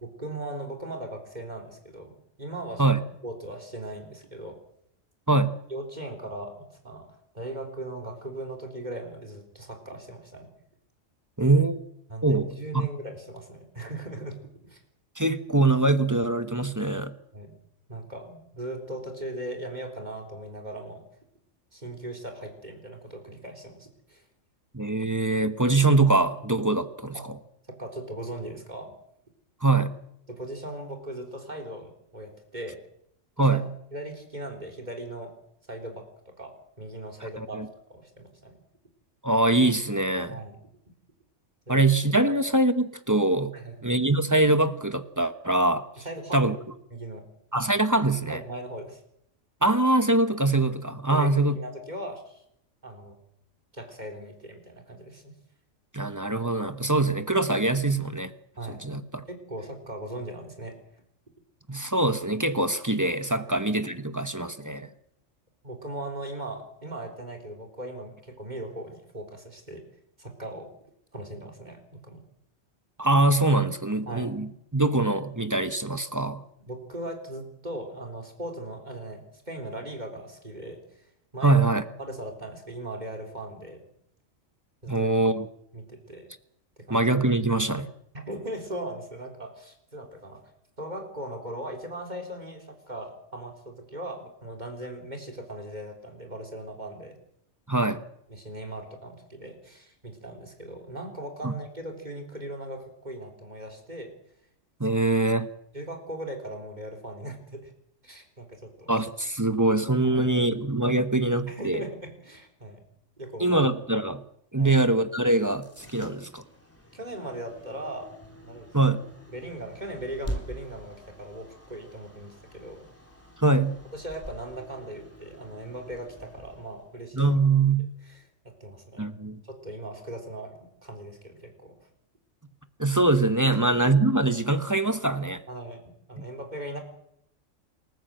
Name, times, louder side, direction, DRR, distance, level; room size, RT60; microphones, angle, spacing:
voice 1, 0.0-2.8 3.2-4.6 5.7-7.1 7.3-10.5 12.1-14.8 17.3-17.5 17.9-21.1 21.7-24.2 27.1-27.3 27.7-28.9 30.3-32.8 33.4-33.6 33.9-35.3 35.7-37.6 37.9-38.6 40.3-40.6 41.7-41.8 42.3-42.4 43.5-43.9 46.0-46.5 46.9-47.2 48.3-49.0 51.1-51.3 51.5-52.4 52.8-53.2 53.7-55.3 56.8-56.9 58.6-58.9 59.3-60.8 63.4-63.5 65.6-69.8 70.2-70.7 71.1-72.2 74.1-74.4 76.7-80.8 81.3-81.6 82.0-83.9 84.8-85.1 85.7-86.3 86.8-87.0 88.1-90.4 90.8-97.2 98.3-104.1 105.7-107.7 108.0-108.9 110.0-110.2 111.5-112.8 113.2-113.7 114.6-114.8 116.0-116.2 116.9-118.1 118.4-118.9 119.3-122.9 123.9-127.3 128.0-129.1 129.4-131.8 133.5-133.6 135.5-135.8 136.1-136.8, right 1 dB, 35° right, 2 dB, 3.9 m, -39 dB
voice 2, 11.4-11.8 12.2-12.9 15.2-17.1 24.7-27.2 29.6-30.0 33.4-33.6 37.5-37.7 39.2-40.4 41.7-43.5 43.8-45.8 46.3-46.5 47.5-48.4 49.6-51.6 55.9-58.3 58.8-59.2 61.7-64.9 73.0-76.4 81.4-81.8 84.9-85.5 86.9-87.9 97.7-98.0 101.4-101.5 104.8-105.5 108.9-111.8 113.4-114.2 114.5-116.4 118.7-119.0 123.4-123.8 127.1-127.9 129.0-129.4 132.8-135.4 136.2-136.3, right 2 dB, 15° right, 10 dB, 0.9 m, -23 dB
sound 1, 115.3-128.3, equal, 10° left, 3.5 m, -44 dB
28.5 x 14.0 x 7.7 m, 0.74 s
omnidirectional pair, 1.3 m